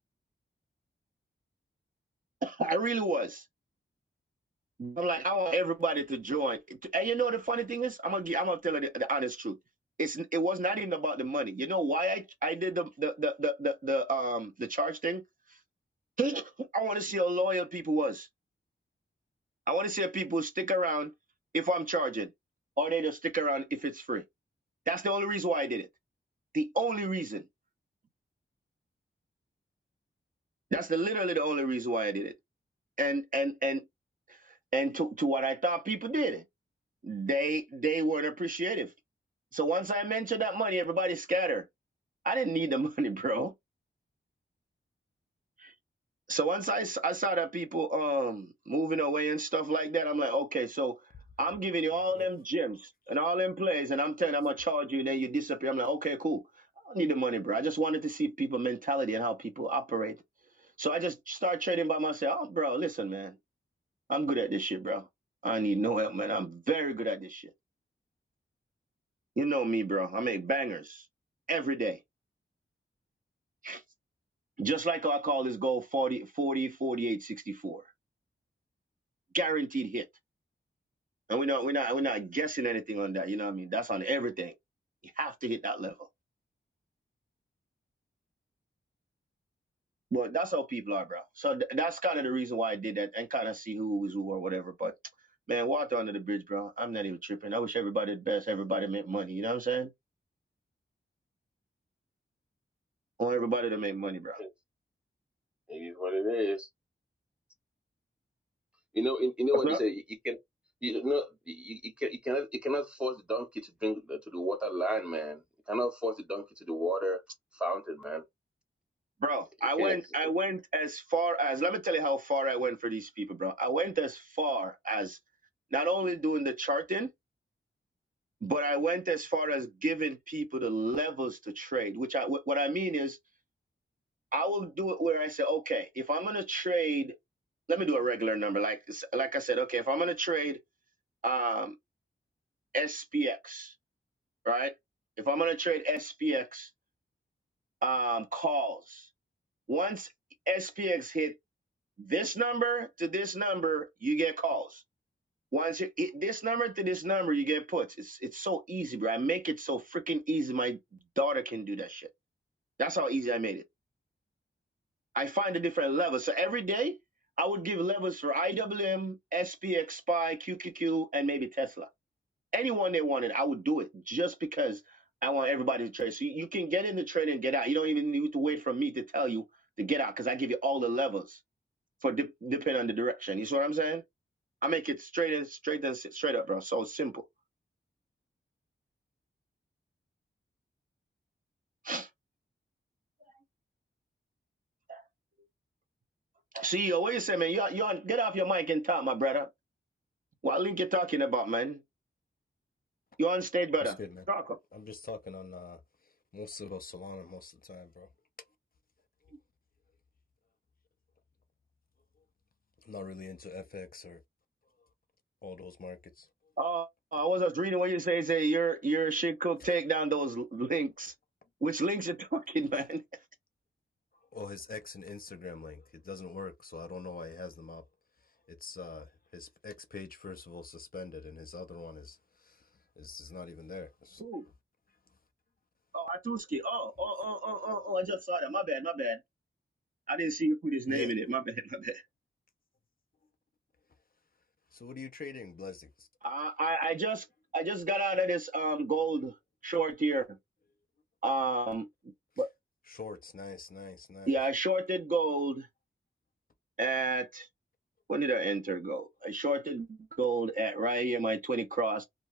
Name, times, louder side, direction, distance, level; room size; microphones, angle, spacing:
voice 1, 2.4-3.4 4.8-9.6 10.0-15.2 16.2-18.3 19.7-21.1 21.5-22.3 22.8-24.2 24.9-25.9 26.5-27.4 30.7-32.3 33.0-33.8 34.3-34.4 34.7-36.4 37.0-38.9 39.5-41.6 42.2-43.5 45.6-45.7 46.3-51.0 51.4-56.4 56.8-60.2 60.8-63.4 64.1-65.1 65.4-67.5 69.4-71.0 71.5-72.0 73.6-73.8 74.6-77.8 79.3-80.1 81.3-84.5 85.2-85.9 90.1-94.9 95.5-99.9 103.2-104.4 109.6-109.8 119.2-125.2 125.7-127.1 128.4-133.2 134.3-137.2 137.7-140.6 141.2-141.7 142.7-143.7 144.4-144.7 145.2-146.7 147.8-149.1 149.7-150.1 150.5-151.3 152.0-154.8 155.5-160.8 161.2-162.1 162.8-163.6 165.1-167.0 167.4-171.9 172.5-179.4 179.8-181.4 182.0-184.0 184.6-187.2 191.8-192.1 194.9-195.0 196.5-199.5 200.4-201.8 203.2-204.0 204.3-204.4 216.6-221.1 221.6-223.0 234.2-234.4 235.9-239.2 240.1-242.0 246.2-247.2 247.5-249.3 249.6-250.4 251.2-251.9 252.4-252.5 254.3-255.7 256.8-257.5 258.1-262.0, right 2 dB, 40° right, 0.6 m, -30 dB
voice 2, 51.9-52.3 54.0-54.1 203.8-204.2 204.7-208.1 212.8-214.2 214.8-214.9 215.4-216.3 224.1-227.8 228.2-234.2 240.9-241.1 244.7-246.1 252.9-254.4, left 4 dB, 45° left, 0.6 m, -44 dB
voice 3, 105.7-106.6 108.9-110.4 110.8-115.4 115.7-117.2 117.6-118.2 119.8-120.0, equal, 5° right, 0.7 m, -32 dB
2.5 x 2.2 x 3.0 m
wide cardioid pair, 100°, 20 cm